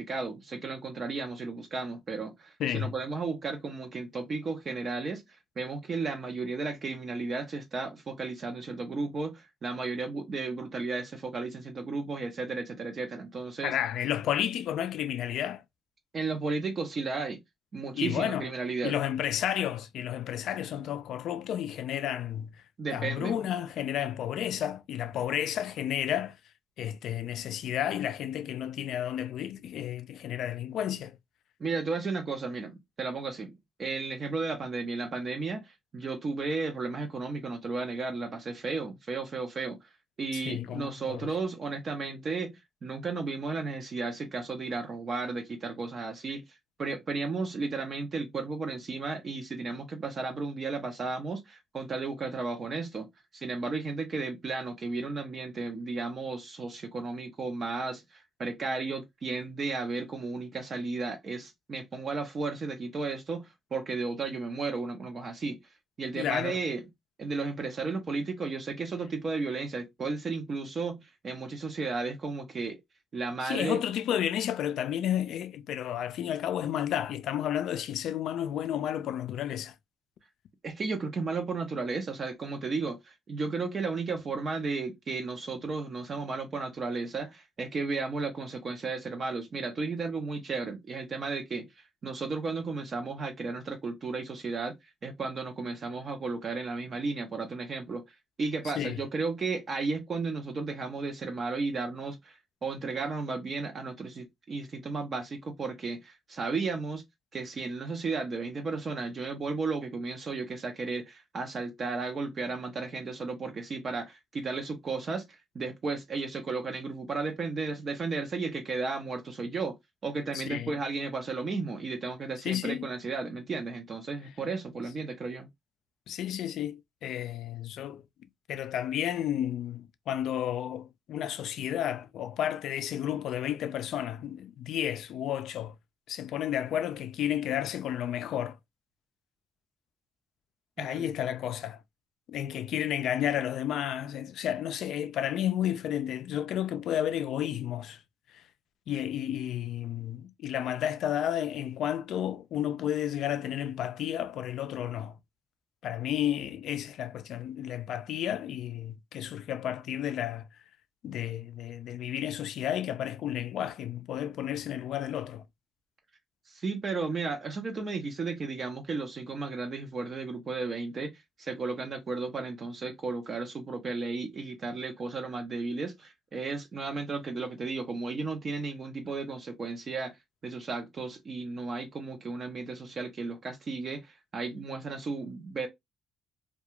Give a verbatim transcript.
complicado. Sé que lo encontraríamos si lo buscamos, pero si nos Sí, ponemos a buscar como que en tópicos generales, vemos que la mayoría de la criminalidad se está focalizando en ciertos grupos, la mayoría bu- de brutalidades se focaliza en ciertos grupos, y etcétera, etcétera, etcétera. Entonces, pará, en los políticos no hay criminalidad. en los políticos sí la hay, Y muchísima bueno, y criminalidad. los empresarios, y los empresarios son todos corruptos y generan Depende. hambruna, generan pobreza, y la pobreza genera este, necesidad, y la gente que no tiene a dónde acudir eh, genera delincuencia. Mira, te voy a decir una cosa, mira, te la pongo así. El ejemplo de la pandemia. En la pandemia yo tuve problemas económicos, no te lo voy a negar, la pasé feo, feo, feo, feo. Sí, Y como todos. nosotros, honestamente, nunca nos vimos en la necesidad, si caso, de ir a robar, de quitar cosas así. Pre- Poníamos literalmente el cuerpo por encima y si teníamos que pasar hambre un día, la pasábamos con tal de buscar trabajo honesto. Sin embargo, hay gente que de plano, que viene un ambiente, digamos, socioeconómico más precario, tiende a ver como única salida es me pongo a la fuerza y te quito esto porque de otra yo me muero, una, una cosa así. Y el tema Claro. de, de los empresarios y los políticos, yo sé que es otro tipo de violencia, puede ser incluso en muchas sociedades como que la Sí, es madre, otro tipo de violencia, pero también es, eh, pero al fin y al cabo es maldad. Y estamos hablando de si el ser humano es bueno o malo por naturaleza. es que yo creo que es malo por naturaleza, o sea, como te digo, yo creo que la única forma de que nosotros no seamos malos por naturaleza es que veamos la consecuencia de ser malos. Mira, tú dijiste algo muy chévere, y es el tema de que nosotros cuando comenzamos a crear nuestra cultura y sociedad es cuando nos comenzamos a colocar en la misma línea, por darte un ejemplo. ¿Y qué pasa? Yo Sí, creo que ahí es cuando nosotros dejamos de ser malos y darnos o entregarnos más bien a nuestros inst- instintos más básicos porque sabíamos que si en una sociedad de veinte personas yo me vuelvo loco y comienzo yo que sé a querer asaltar, a golpear, a matar gente solo porque sí, para quitarle sus cosas, después ellos se colocan en grupo para defender, defenderse y el que queda muerto soy yo. O que también después sí, alguien me pase lo mismo y le tengo que estar sí, siempre con sí, la ansiedad, ¿me entiendes? Entonces, por eso, por el ambiente, creo yo. sí, sí, sí. Eh, yo, pero también cuando una sociedad o parte de ese grupo de veinte personas, diez u ocho se ponen de acuerdo en que quieren quedarse con lo mejor. Ahí está la cosa, en que quieren engañar a los demás. O sea, no sé, para mí es muy diferente. Yo creo que puede haber egoísmos y, y- y- y la maldad está dada en, en cuanto uno puede llegar a tener empatía por el otro o no. Para mí esa es la cuestión, la empatía y que surge a partir de la, de, de- del vivir en sociedad y que aparezca un lenguaje, poder ponerse en el lugar del otro. Sí, pero mira, eso que tú me dijiste de que digamos que los cinco más grandes y fuertes del grupo de veinte se colocan de acuerdo para entonces colocar su propia ley y quitarle cosas a los más débiles, es nuevamente lo que, lo que te digo, como ellos no tienen ningún tipo de consecuencia de sus actos y no hay como que un ambiente social que los castigue, ahí muestran su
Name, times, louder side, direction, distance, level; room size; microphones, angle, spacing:
voice 1, 0.0-13.7 16.1-17.4 17.7-18.9 22.8-23.4 31.6-33.5 33.8-39.9 40.2-46.4 46.8-53.1 53.3-65.6 66.0-66.9 67.2-72.8 73.1-73.8 80.6-94.7 95.0-98.0 98.4-107.0 107.3-119.8 120.0-125.5 140.8-141.1 166.5-180.2 180.4-185.7, right 4 dB, 45° right, 0.5 m, -34 dB
voice 2, 2.6-2.9 13.6-15.6 17.9-18.5 18.8-22.5 22.9-26.4 26.8-31.2 40.3-41.3 66.2-66.6 73.4-79.7 98.8-99.0 120.3-120.8 122.4-122.9 126.1-128.0 128.5-135.8 136.1-138.6 140.8-141.8 142.3-148.0 148.3-148.4 148.9-155.2 155.8-160.5 161.0-165.4, left 10 dB, 80° left, 0.3 m, -32 dB
2.3 x 2.2 x 2.9 m
cardioid pair, 90°, 0 cm